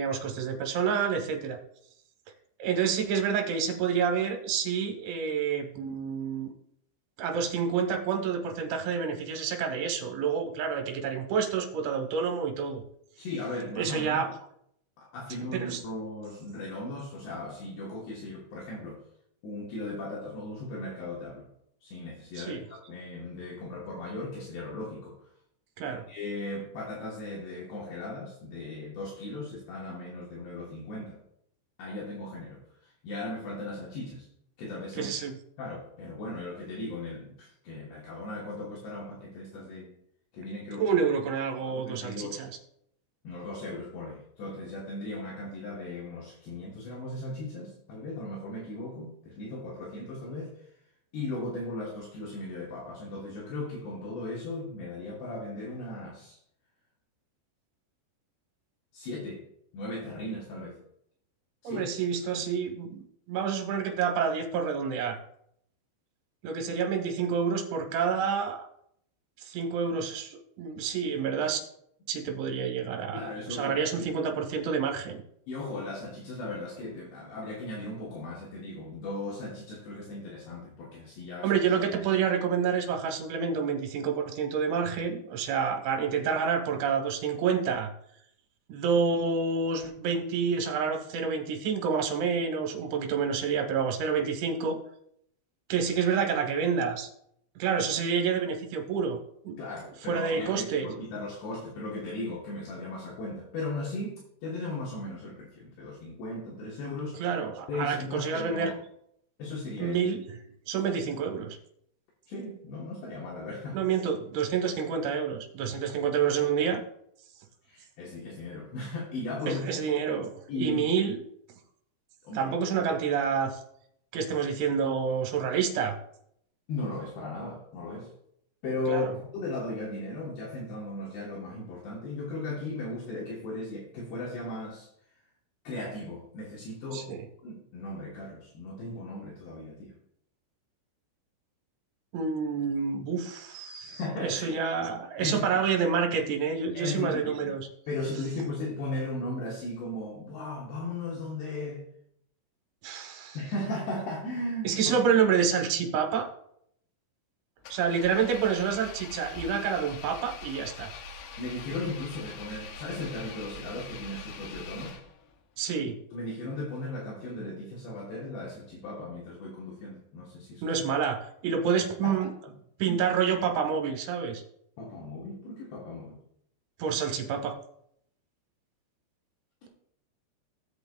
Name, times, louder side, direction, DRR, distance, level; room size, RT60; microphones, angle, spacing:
voice 1, 0.0-1.6 2.6-6.5 7.2-12.8 13.8-14.3 15.5-15.8 22.4-22.6 25.8-26.0 35.0-35.3 40.8-42.5 61.6-65.2 66.4-68.7 69.4-71.6 72.1-75.2 81.4-87.9 88.7-94.8 95.7-97.1 97.6-99.2 99.4-99.6 100.0-100.9 107.2-108.7 109.8-110.2 110.7-111.6 113.7-116.8 119.5-120.3 120.6-121.2 122.3-123.6 124.1-126.0 128.9-129.1 136.9-137.2 142.1-147.6 152.8-153.4 154.6-156.3 157.7-160.9 165.6-166.0 170.6-172.3 172.8-174.4 176.8-177.6, right 6 dB, 75° right, 3 dB, 3.4 m, -28 dB
voice 2, 13.2-14.2 15.0-19.0 19.4-21.5 21.8-25.2 25.9-31.2 31.8-34.3 34.6-35.1 35.6-39.9 40.3-41.0 41.6-42.5 43.2-50.6 51.1-56.4 58.9-59.4 59.7-60.8 61.6-61.8 62.4-62.5 73.1-74.1 75.5-81.5 99.6-107.3 107.7-108.8 109.4-110.0 112.3-113.8 117.7-119.7 120.5-120.9 122.2-122.5 126.7-128.1 128.6-129.1 129.3-134.9 135.6-137.1 137.4-139.9 143.8-144.6 145.2-145.6 146.7-147.5 147.9-151.9 153.3-155.0 161.4-165.0 166.1-170.7 172.0-172.6 172.8-173.0 174.8-176.2 179.6-179.7, left 2 dB, 70° left, -2 dB, 3.1 m, -37 dB
Engine, 157.6-165.4, left 4 dB, 90° left, 2.1 m, -43 dB
17.0 x 7.8 x 2.3 m, 0.72 s
omnidirectional pair, 5.5 m